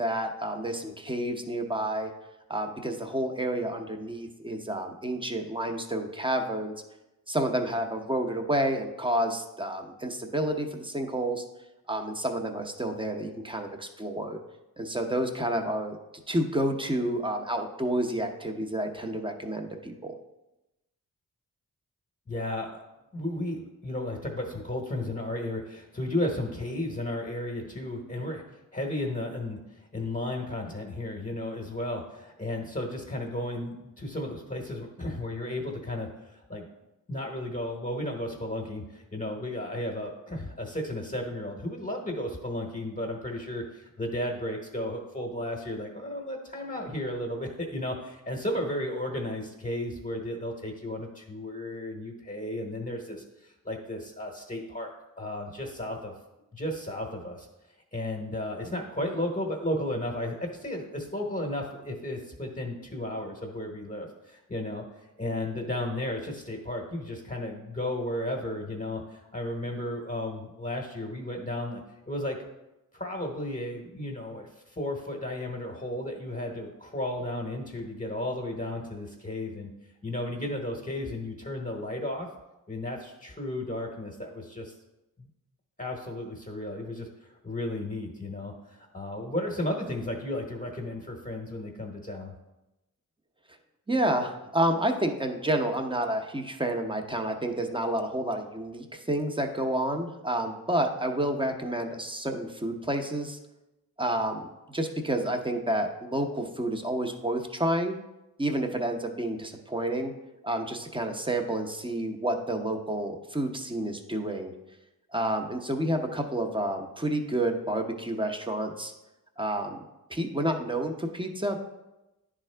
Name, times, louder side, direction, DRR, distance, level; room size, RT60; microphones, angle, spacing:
voice 1, 0.0-2.1 2.5-6.7 7.3-11.4 11.9-14.4 14.8-16.0 16.3-20.2 93.9-103.4 104.0-108.0 108.4-110.1 110.4-114.5 115.1-118.9 119.4-119.8 120.1-121.6, right 1 dB, 15° right, 5 dB, 0.8 m, -29 dB
voice 2, 22.3-22.8 23.1-28.4 28.7-36.7 37.1-54.9 55.2-56.1 56.5-57.5 57.9-64.8 65.2-71.8 72.1-72.4 72.9-79.7 80.0-82.3 82.7-84.7 85.2-85.3 85.8-92.3, left 1 dB, 20° left, 1 dB, 1.0 m, -34 dB
9.9 x 3.7 x 3.3 m, 0.98 s
cardioid pair, 60°, 35 cm